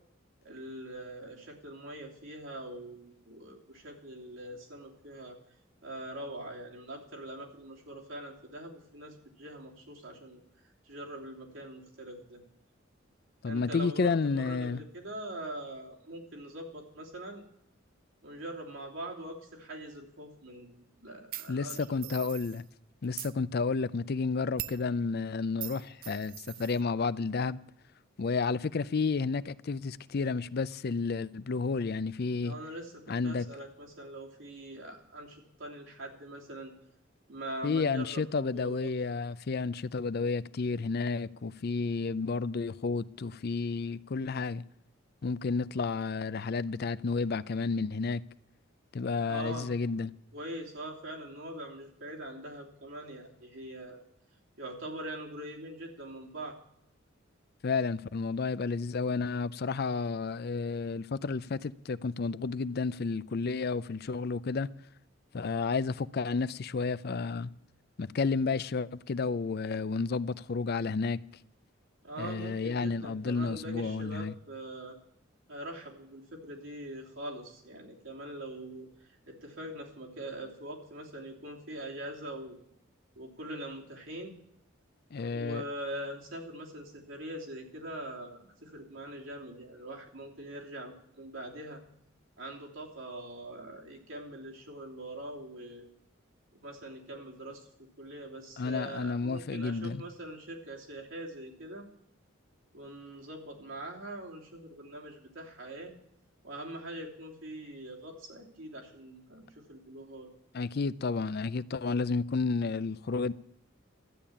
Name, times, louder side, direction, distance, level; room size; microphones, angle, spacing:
voice 1, 0.4-5.4 5.8-10.4 10.8-12.4 13.4-17.4 18.2-21.8 32.4-36.7 37.3-38.9 49.3-49.7 50.3-54.0 54.6-56.6 72.0-75.0 75.5-78.9 79.3-82.6 83.2-84.3 85.2-91.8 92.4-95.8 96.6-101.9 102.7-105.9 106.4-110.3, right 1 dB, 80° right, 3.2 m, -43 dB
voice 2, 13.4-14.8 21.5-22.6 23.0-27.6 28.2-32.5 33.1-33.5 37.6-44.6 45.2-48.2 48.9-50.1 57.6-64.7 65.3-67.5 68.0-71.2 72.2-74.3 85.1-85.6 98.6-100.0 110.5-113.3, left 4 dB, 50° left, 0.5 m, -31 dB
sound 1, 21.3-22.6 23.0-23.4 24.6-24.9 25.6-26.8, right 13 dB, 45° right, 0.5 m, -41 dB
13.0 x 8.8 x 10.0 m
head